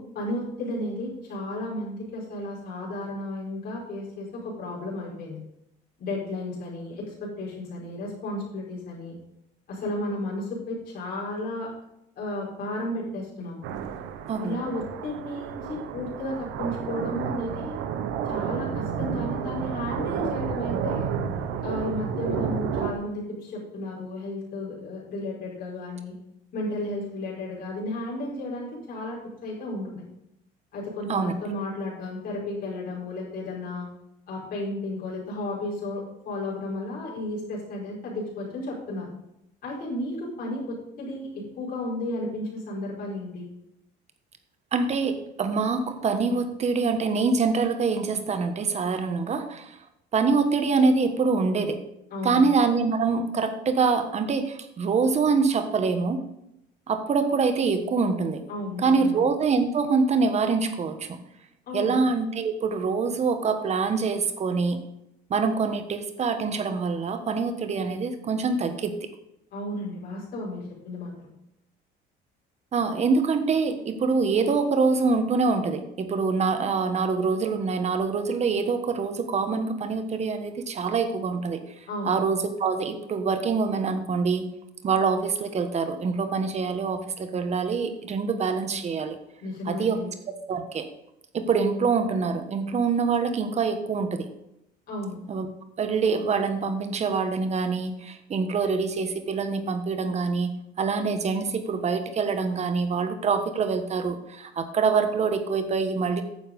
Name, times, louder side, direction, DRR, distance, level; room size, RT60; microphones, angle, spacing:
voice 1, 0.0-5.4 6.0-9.2 9.7-11.7 12.2-13.6 14.4-17.8 18.3-21.1 21.6-26.1 26.5-30.0 30.7-33.9 34.3-39.1 39.6-43.5 52.1-52.5 58.5-59.2 61.7-61.9 69.5-71.1 81.9-82.2 89.4-90.1 94.9-95.2, left 1 dB, 50° left, -6 dB, 4.8 m, -33 dB
sound 1, 13.6-22.9, right 8 dB, 80° right, 0.9 m, -31 dB
voice 2, 44.7-49.7 50.1-51.8 52.2-56.2 56.9-58.4 58.8-61.1 61.7-64.8 65.3-69.0 72.7-81.6 82.0-84.5 84.8-89.2 89.6-90.0 90.3-90.9 91.3-94.3 95.3-95.5 95.8-100.5 100.8-106.2, right 4 dB, 35° right, 8 dB, 1.3 m, -25 dB
9.6 x 7.1 x 5.3 m, 0.81 s
cardioid pair, 130°, 20 cm